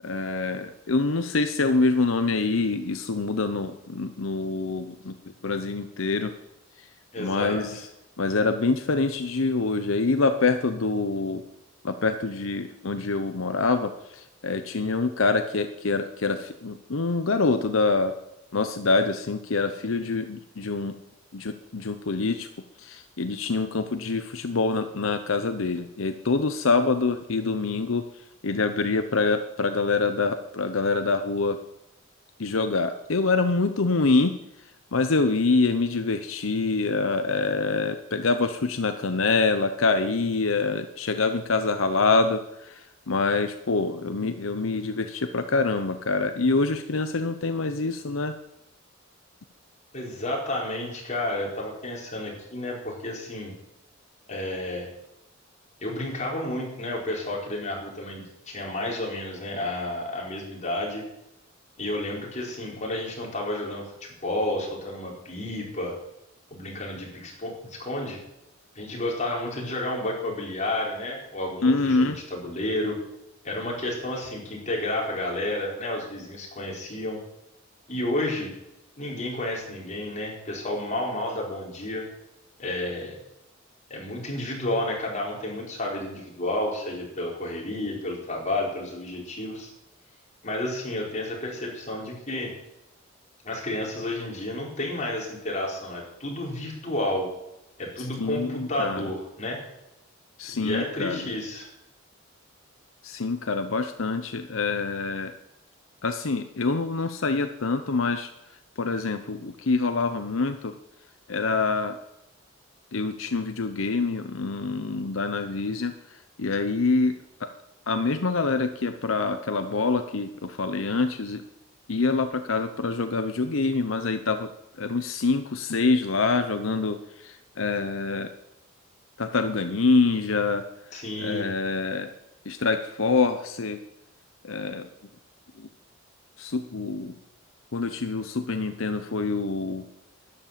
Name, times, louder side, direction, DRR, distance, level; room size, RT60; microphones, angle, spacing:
voice 1, 0.0-6.3 7.2-7.9 8.2-11.4 11.8-18.1 18.5-20.9 21.3-22.5 22.8-28.0 28.4-31.6 32.4-34.3 34.9-48.3 71.6-72.2 98.0-99.0 100.4-101.3 103.0-105.3 106.0-108.3 108.8-110.7 111.3-112.0 112.9-117.5 117.9-121.4 121.9-124.5 124.8-128.3 129.2-130.6 130.9-132.1 132.5-133.8 134.4-134.9 135.6-135.7 136.4-137.1 137.7-139.8, left 3 dB, 80° left, 9 dB, 0.8 m, -25 dB
voice 2, 7.1-7.8 49.9-53.5 54.3-54.9 55.8-61.0 61.8-63.8 64.2-65.9 66.5-68.2 68.7-73.0 73.4-77.2 77.9-78.5 79.0-82.0 82.6-83.2 83.9-89.7 90.4-92.5 93.4-97.3 97.8-99.6 100.6-101.7 130.9-131.5, left 1 dB, 35° left, -2 dB, 4.8 m, -31 dB
12.0 x 11.0 x 7.5 m, 0.88 s
head